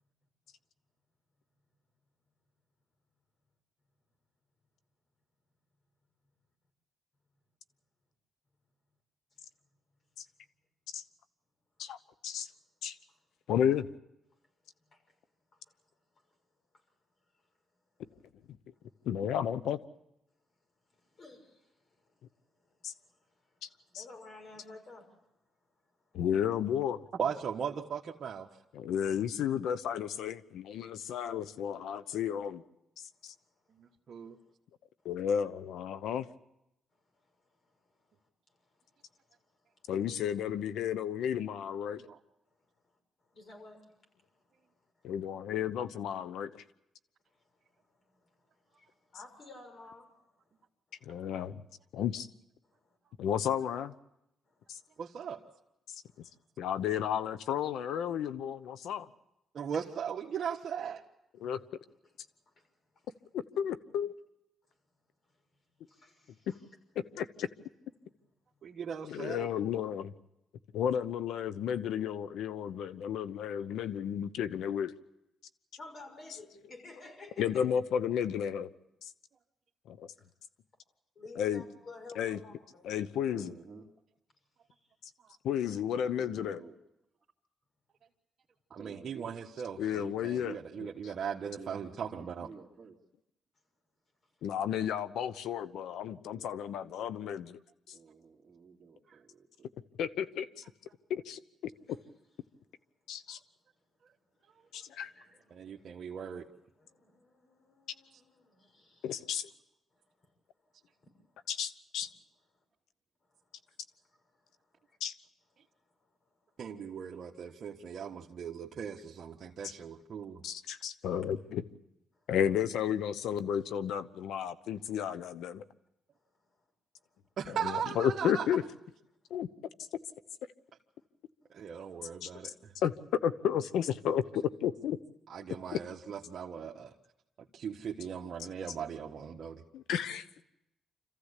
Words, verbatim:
What is it? Nea, non pas. Yeah, boy. Watch your motherfucking mouth. Yeah, you see what that title say? Moment of silence for Auntie on. That's cool. Yeah, uh-huh. So you said that'll be head over me tomorrow, right? Is that what? We're going heads up tomorrow, right? I'll see y'all tomorrow. Yeah. I'm, what's up, Ryan? What's up? Y'all did all that trolling earlier, boy. What's up? What's up? We get outside. We get outside. Yeah, no. What that little ass midget of yours, yours that, that little ass midget you be kicking it with? Talk about midgets. Get that motherfucking midget at her. Hey, hey, hey, Queasy. Queasy, what that midget at? I mean, he won himself. Yeah, where you at? You got, you got to identify who you're talking about. No, I mean, y'all both short, but I'm, I'm talking about the other midget. And you think we worried? Can't be worried about that fifteen. Y'all must be a little past or something. Think that shit was cool. Uh, hey, that's how we gonna celebrate your death tomorrow. P T I, goddammit. Yeah, don't worry about it. I get my ass left by what a, a Q fifty. I'm running everybody up on, though.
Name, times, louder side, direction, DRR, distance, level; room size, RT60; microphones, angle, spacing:
voice 1, 13.5-13.9 19.0-19.8 22.8-22.9 23.6-23.7 23.9-24.0 26.1-27.0 28.7-32.6 33.0-33.3 35.0-36.3 39.9-42.0 45.0-46.6 51.0-51.6 51.9-52.3 53.2-53.9 54.7-54.8 56.6-59.1 61.4-61.6 63.3-64.1 67.2-67.5 69.0-70.1 70.7-74.9 77.4-78.7 79.0-79.1 79.9-80.1 81.4-81.6 82.2-82.4 82.8-83.5 85.4-86.6 89.8-90.9 94.4-97.6 97.9-98.0 100.0-100.5 101.1-101.7 103.1-103.4 104.7-105.1 109.0-109.5 111.5-112.1 115.0-115.1 120.4-121.6 122.3-125.6 127.6-128.6 129.3-129.5 132.2-132.9 133.2-135.0 135.7-135.8 138.4-138.5 139.7-140.3, left 9 dB, 85° left, 14 dB, 0.9 m, -32 dB
voice 2, 21.0-22.0 22.6-22.7 23.0-23.3 23.9-25.1 37.2-37.6 39.1-39.4 43.3-43.9 44.2-44.3 44.6-44.7 45.0-45.1 47.3-50.3 50.9-51.3 52.7-53.0 54.4-55.0 56.1-56.4 62.5-62.7 62.9-63.0 65.9-66.6 75.8-77.6 81.1-83.0 84.7-84.9 101.9-102.1 104.7-106.3 106.8-109.1 109.9-110.3 114.3-114.4 114.8-115.0, left 3 dB, 45° left, 3 dB, 6.3 m, -54 dB
voice 3, 27.2-28.5 33.8-34.4 42.1-42.2 55.0-55.4 59.5-61.0 68.6-69.5 85.2-85.3 88.7-92.5 99.1-99.2 105.5-106.5 116.6-120.4 127.4-128.5 131.5-132.7 135.3-136.9 137.5-139.6, right 7 dB, 55° right, -2 dB, 1.3 m, -38 dB
voice 4, 82.8-83.9 86.1-86.7 88.7-89.3 91.6-93.0 96.3-96.8 97.9-99.7, right 5 dB, 30° right, -4 dB, 2.4 m, -52 dB
26.5 x 15.0 x 8.3 m, 0.87 s
cardioid pair, 100°, 0 cm